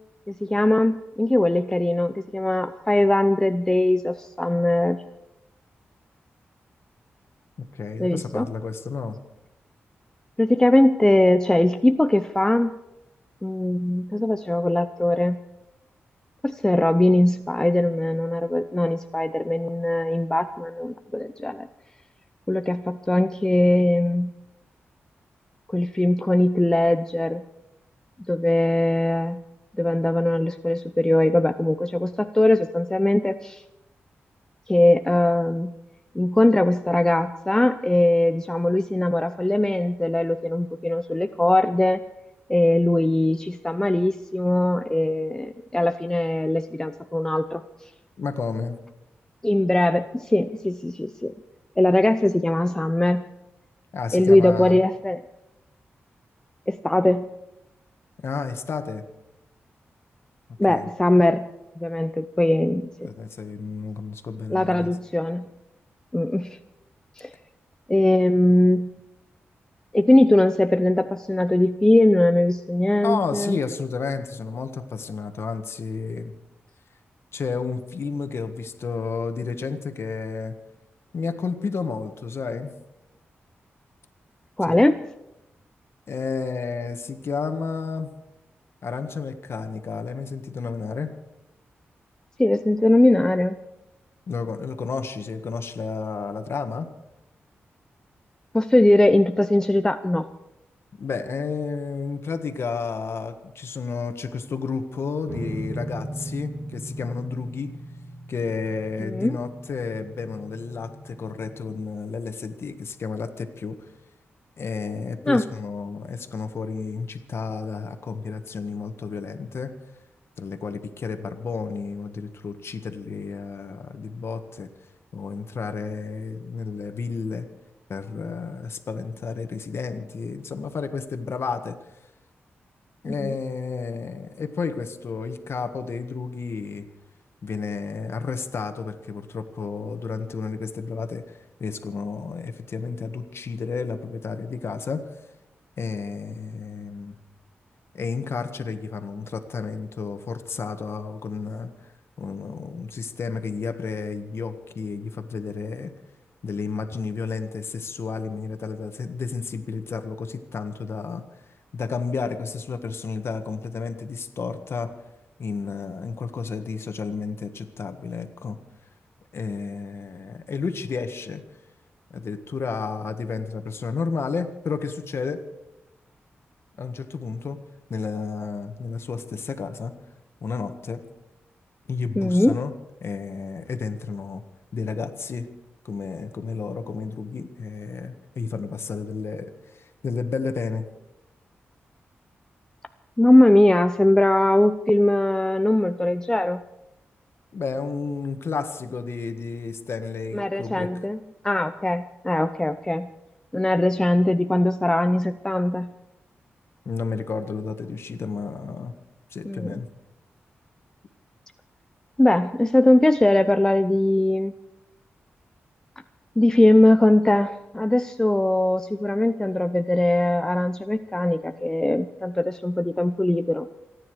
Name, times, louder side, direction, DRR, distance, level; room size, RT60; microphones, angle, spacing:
voice 1, 0.3-5.0 8.0-8.5 10.4-12.7 13.4-15.4 16.4-21.7 22.5-24.4 25.7-27.4 28.3-29.4 29.7-33.6 34.7-35.7 36.1-42.0 42.5-47.6 49.4-51.3 51.8-53.3 54.1-55.2 56.7-57.3 60.6-61.4 61.8-63.1 64.5-65.5 66.1-66.6 67.2-67.3 67.9-68.9 69.9-73.6 84.6-85.0 92.4-93.6 98.5-100.3 109.0-109.4 115.2-115.5 133.1-133.3 182.2-182.6 193.2-196.6 200.3-201.2 201.4-203.1 203.5-205.9 209.4-209.8 212.2-214.5 216.4-223.7, left 1 dB, 15° left, 8 dB, 0.6 m, -20 dB
voice 2, 7.6-9.2 48.2-48.8 53.9-54.8 58.2-59.0 60.7-60.9 63.0-64.9 73.0-76.3 77.3-80.5 81.1-82.7 84.7-84.8 86.1-88.1 88.8-91.1 94.3-96.9 101.0-107.8 108.3-113.8 114.6-119.8 120.4-124.7 125.1-127.4 127.9-131.8 133.0-136.8 137.4-145.0 145.8-147.2 147.9-151.7 152.2-155.9 156.4-161.2 161.7-164.9 165.4-168.6 169.3-171.4 172.1-175.4 176.8-177.6 177.9-179.9 180.4-181.0 181.9-182.7 183.0-184.4 184.7-185.5 185.8-190.9 197.5-200.9 206.8-208.9 209.3-209.9, left 5 dB, 65° left, 7 dB, 1.6 m, -31 dB
sound 1, 105.3-111.8, right 1 dB, 40° right, 2.4 m, -38 dB
29.0 x 9.9 x 4.9 m, 0.89 s
cardioid pair, 65°, 5 cm